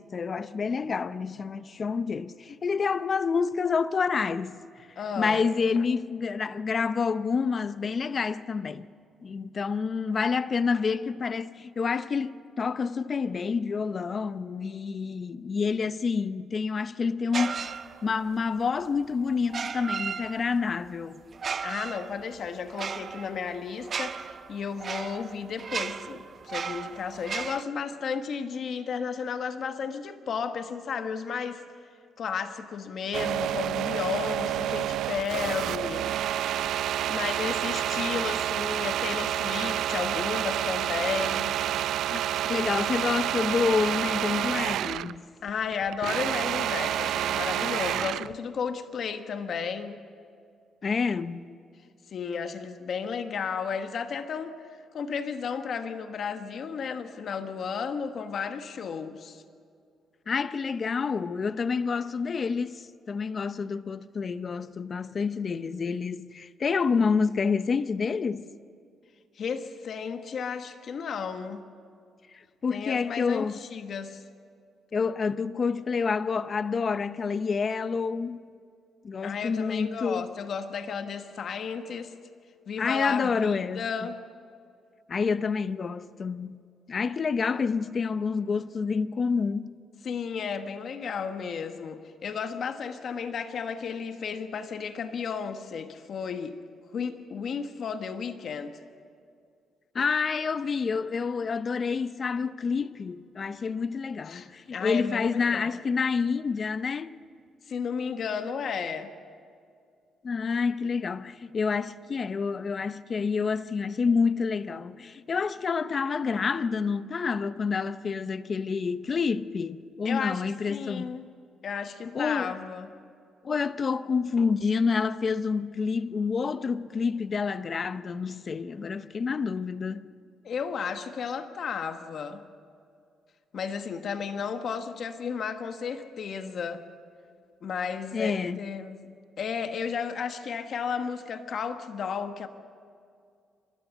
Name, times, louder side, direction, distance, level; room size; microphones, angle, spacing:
voice 1, 0.0-4.9 5.2-8.9 9.2-17.7 18.0-21.2 42.1-42.2 42.5-45.3 50.8-51.5 60.3-68.4 72.3-73.6 74.9-78.4 79.0-80.3 82.8-84.1 85.1-86.6 86.9-89.8 99.9-107.2 110.2-121.2 122.0-122.6 123.4-130.1 138.1-138.6, left 5 dB, 40° left, 0.6 m, -28 dB
voice 2, 5.0-5.5 21.6-31.6 32.2-36.1 37.1-41.6 45.4-50.0 52.1-54.5 54.9-59.4 69.4-71.6 72.7-74.2 79.2-82.1 82.7-84.2 90.0-96.5 96.9-98.7 104.3-105.7 107.7-109.1 120.0-120.4 120.7-121.3 121.6-122.9 130.4-132.4 133.5-136.8 137.6-139.1 139.4-142.5, left 6 dB, 60° left, 1.2 m, -33 dB
sound 1, 17.3-18.3 19.4-20.7 21.3-27.6, right 6 dB, 45° right, 0.8 m, -35 dB
sound 2, 33.1-45.2 45.5-48.3, right 11 dB, 80° right, 0.4 m, -29 dB
29.5 x 13.0 x 7.1 m
cardioid pair, 90°, 0 cm